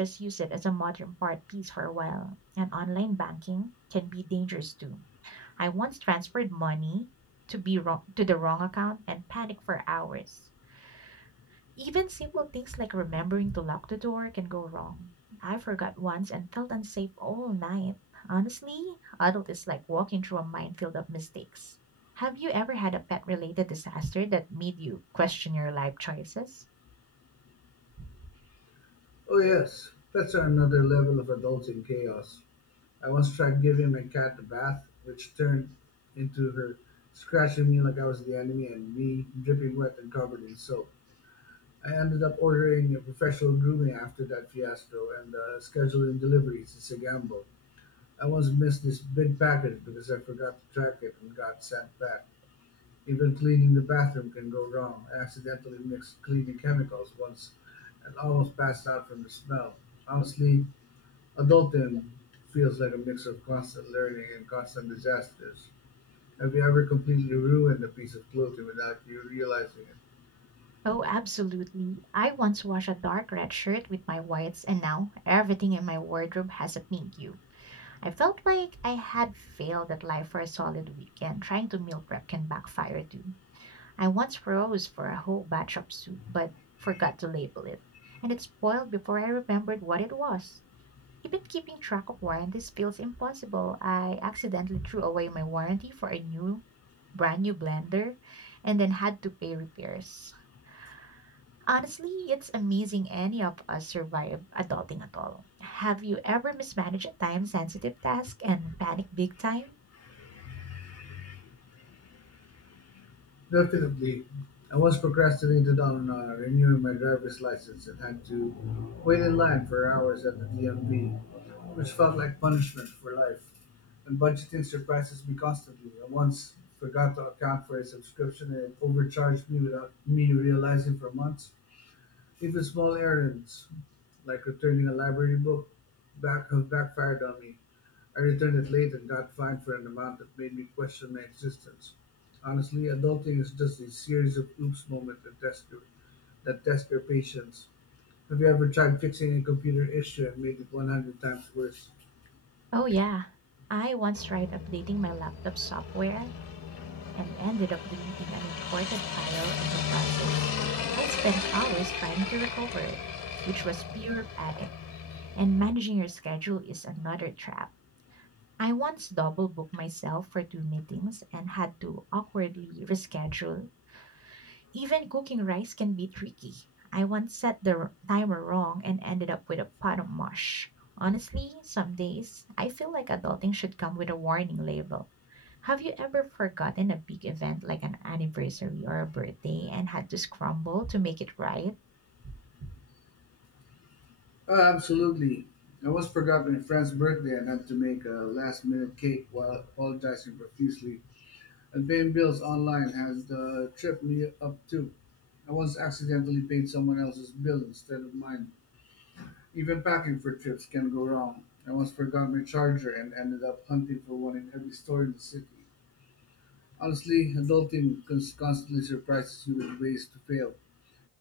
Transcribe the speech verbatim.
Just use it as a modern part piece for a while. And online banking can be dangerous too. I once transferred money to be wrong to the wrong account and panicked for hours. Even simple things like remembering to lock the door can go wrong. I forgot once and felt unsafe all night. Honestly, adult is like walking through a minefield of mistakes. Have you ever had a pet related disaster that made you question your life choices? Oh, yes, pets are another level of adulting chaos. I once tried giving my cat a bath, which turned into her scratching me like I was the enemy and me dripping wet and covered in soap. I ended up ordering a professional grooming after that fiasco, and uh, scheduling deliveries is a gamble. I once missed this big package because I forgot to track it and got sent back. Even cleaning the bathroom can go wrong. I accidentally mixed cleaning chemicals once and almost passed out from the smell. Honestly, adulting feels like a mix of constant learning and constant disasters. Have you ever completely ruined a piece of clothing without you realizing it? Oh, absolutely. I once washed a dark red shirt with my whites, and now everything in my wardrobe has a pink hue. I felt like I had failed at life for a solid weekend. Trying to meal prep can backfire too. I once froze for a whole batch of soup, but forgot to label it. And it spoiled before I remembered what it was. Even keeping track of warranties feels impossible. I accidentally threw away my warranty for a new, brand new blender and then had to pay repairs. Honestly, it's amazing any of us survive adulting at all. Have you ever mismanaged a time sensitive task and panicked big time? Definitely. I once procrastinated on uh, renewing my driver's license and had to wait in line for hours at the D M V, which felt like punishment for life. And budgeting surprises me constantly. I once forgot to account for a subscription and it overcharged me without me realizing for months. Even small errands, like returning a library book, back have backfired on me. I returned it late and got fined for an amount that made me question my existence. Honestly, adulting is just a series of oops moments that test your, that test your patience. Have you ever tried fixing a computer issue and made it one hundred times worse? Oh, yeah. I once tried updating my laptop software and ended up deleting an important file in the process. I spent hours trying to recover it, which was pure panic. And managing your schedule is another trap. I once double booked myself for two meetings and had to awkwardly reschedule. Even cooking rice can be tricky. I once set the r- timer wrong and ended up with a pot of mush. Honestly, some days I feel like adulting should come with a warning label. Have you ever forgotten a big event like an anniversary or a birthday and had to scramble to make it right? Oh, absolutely. I once forgot my friend's birthday and had to make a last minute cake while apologizing profusely. And paying bills online has uh, tripped me up too. I once accidentally paid someone else's bill instead of mine. Even packing for trips can go wrong. I once forgot my charger and ended up hunting for one in every store in the city. Honestly, adulting cons- constantly surprises you with ways to fail.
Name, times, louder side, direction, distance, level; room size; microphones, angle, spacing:
voice 1, 0.0-7.1 7.5-10.4 10.7-11.2 11.8-15.1 15.4-21.7 22.2-26.5 70.8-86.5 86.8-87.8 88.2-90.6 91.3-96.6 97.1-100.3 100.7-101.2 101.7-109.8 152.7-153.3 153.7-155.3 155.6-156.3 157.2-163.0 163.3-164.7 165.2-167.7 168.6-176.6 176.9-180.7 181.0-185.0 185.3-191.7, right 3 dB, 35° right, 0.8 m, -31 dB
voice 2, 29.3-32.4 33.0-35.7 36.2-36.8 37.2-40.8 41.8-47.4 48.2-52.2 53.1-59.8 60.1-60.7 61.4-62.1 62.5-65.7 66.4-69.9 110.1-111.4 113.5-114.4 114.7-123.4 124.1-126.5 126.8-131.5 132.4-133.8 134.3-135.6 136.2-137.5 138.1-141.6 141.8-141.9 142.4-145.2 145.4-145.8 146.4-147.6 148.3-151.9 159.3-159.5 161.3-161.4 163.6-163.7 194.5-195.4 195.8-201.0 201.3-201.4 201.7-204.9 205.5-208.5 209.2-215.4 216.8-220.5, left 5 dB, 35° left, 0.4 m, -28 dB
sound 1, 154.1-165.7, left 7 dB, 70° left, 0.8 m, -34 dB
2.6 x 2.2 x 2.6 m
cardioid pair, 50°, 44 cm